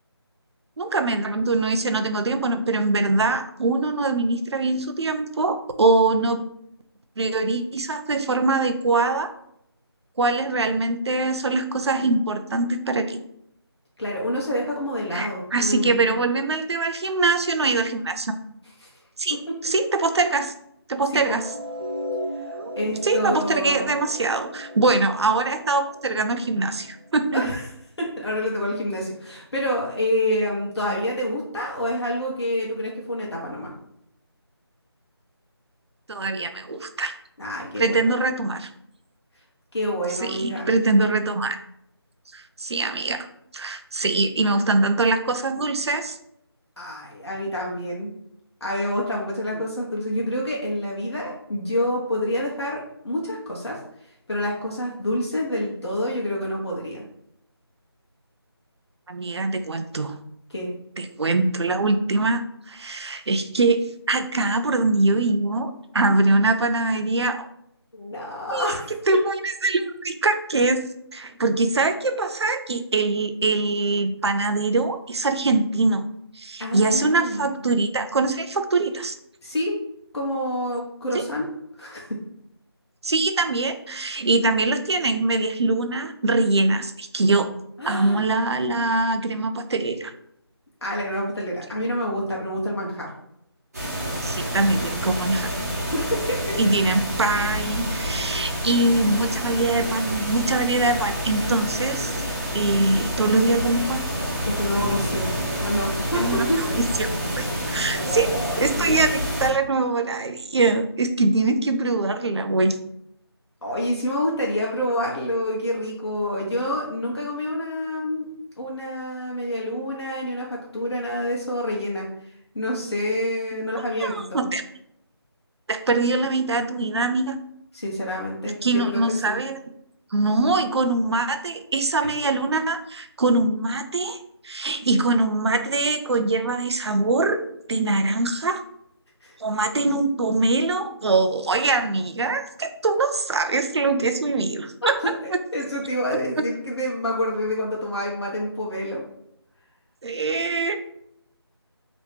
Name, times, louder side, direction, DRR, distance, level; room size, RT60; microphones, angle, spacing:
voice 1, 0.8-6.4 7.2-9.3 10.2-13.2 15.1-18.3 19.2-19.4 19.6-20.5 20.9-21.4 22.6-22.7 23.0-27.5 30.9-31.0 36.1-37.1 37.8-38.7 40.2-41.6 42.3-43.3 43.5-46.2 49.5-49.6 59.1-60.2 61.0-62.4 62.7-63.8 64.1-67.5 68.5-68.7 69.1-70.8 71.1-76.1 76.4-79.1 81.1-81.2 83.0-87.5 87.9-90.1 94.2-95.5 96.6-102.1 102.5-104.1 106.1-106.8 107.4-108.3 108.6-112.8 124.0-124.6 125.7-127.4 128.6-129.6 130.1-134.2 134.4-137.4 137.7-138.6 139.4-145.0 150.0-150.8, right 3 dB, 75° right, 8 dB, 0.5 m, -23 dB
voice 2, 14.0-16.1 18.8-18.9 19.3-19.4 21.1-21.4 22.4-23.9 27.3-27.6 28.0-33.7 37.4-38.1 39.7-40.7 46.8-48.1 48.6-53.8 54.3-57.0 60.5-60.7 67.9-68.9 76.6-77.5 79.4-79.7 80.1-81.5 81.8-82.1 87.8-88.2 90.8-93.1 95.9-96.8 104.6-105.3 105.6-106.6 107.5-109.1 113.6-118.3 118.6-122.1 122.5-124.5 127.7-129.4 139.2-139.4 144.8-145.1 145.5-149.0, left 1 dB, 75° left, -3 dB, 1.1 m, -27 dB
sound 1, 21.1-27.4, left 1 dB, 20° right, 0.5 m, -36 dB
sound 2, 93.7-109.5, equal, 35° right, 1.0 m, -28 dB
Thunder, 103.8-109.1, equal, 25° left, 0.9 m, -35 dB
3.1 x 2.8 x 3.3 m, 0.76 s
figure-of-eight pair, 175°, 14 cm